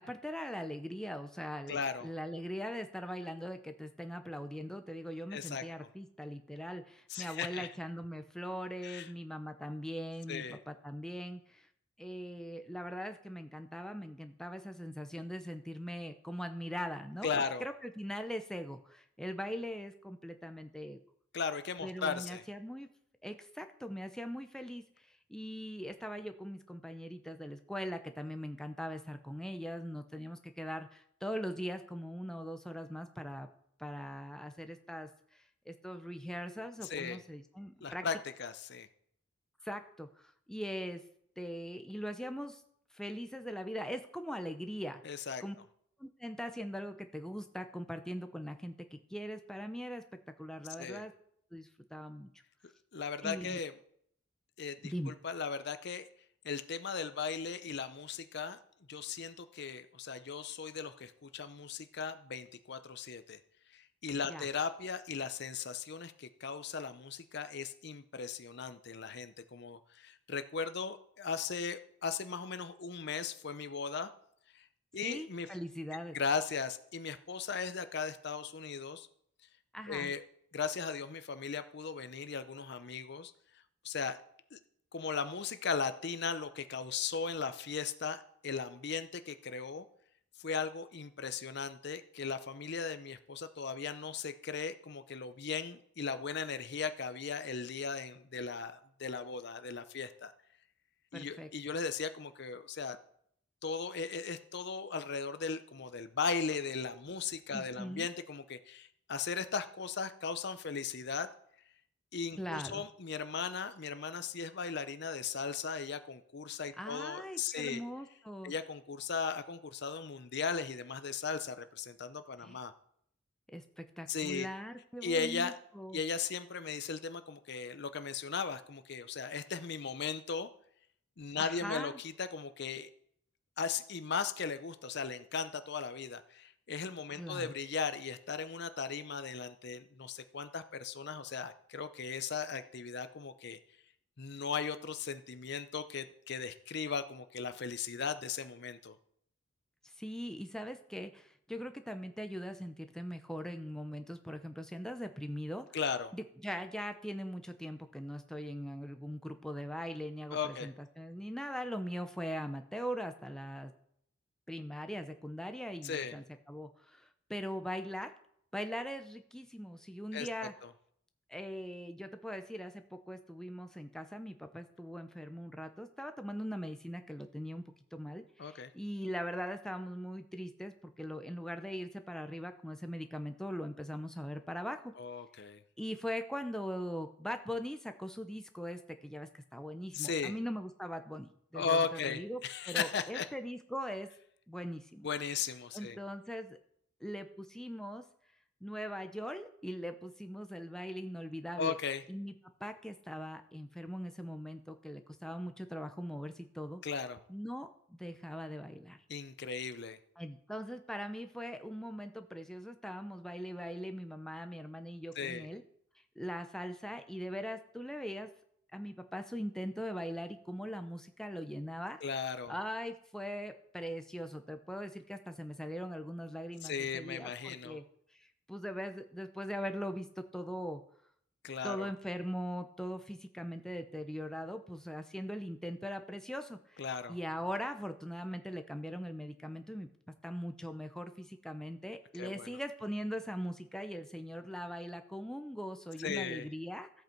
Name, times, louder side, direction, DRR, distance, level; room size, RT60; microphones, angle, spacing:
voice 1, 0.0-11.7 12.0-21.0 21.8-22.9 23.2-33.5 33.8-38.0 39.6-41.0 41.4-42.6 42.9-45.0 45.4-45.6 46.0-50.0 50.4-51.1 51.5-52.3 53.2-53.6 54.8-55.1 64.3-64.5 75.0-76.2 79.7-80.1 101.1-101.5 107.5-108.1 112.4-112.8 116.8-118.5 122.4-122.6 123.5-126.0 131.4-132.0 137.2-137.5 149.8-155.7 156.1-163.7 164.5-168.1 168.5-170.5 171.3-184.9 185.8-194.1 194.5-195.1 195.7-196.6 197.0-198.0 198.6-201.8 202.1-202.3 202.6-206.8 207.3-209.0 210.2-215.6 216.2-218.3 218.7-222.0 222.5-227.8 228.1-230.8 231.6-236.8 237.1-239.9 240.2-247.0, equal, 5° left, 7 dB, 0.7 m, -41 dB
voice 2, 1.7-2.1 5.3-5.9 7.1-7.7 8.8-9.1 10.3-10.6 17.2-17.6 21.3-22.4 36.8-37.2 37.8-38.9 45.0-45.4 50.8-51.1 52.6-53.7 54.6-56.1 56.4-58.6 58.9-63.4 63.7-74.1 74.5-74.7 74.9-75.5 76.1-79.1 79.9-80.2 80.5-83.3 83.8-84.2 84.5-84.6 84.9-89.9 90.4-100.3 101.1-103.0 103.6-111.3 112.1-117.8 118.4-122.7 124.1-124.5 125.0-125.5 125.9-130.5 131.2-132.9 133.6-143.6 144.2-149.0 155.7-156.1 160.3-160.7 165.8-166.2 170.1-170.5 178.4-178.7 185.0-185.6 189.9-190.4 191.5-193.3 195.0-196.0 201.6-202.0 206.8-207.2 209.1-210.0 215.2-215.5 222.0-222.6 226.6-227.8 231.4-231.9 236.8-237.1 242.2-242.5 246.0-246.5, left 5 dB, 55° left, 12 dB, 0.6 m, -37 dB
14.5 x 8.1 x 4.5 m, 0.68 s
head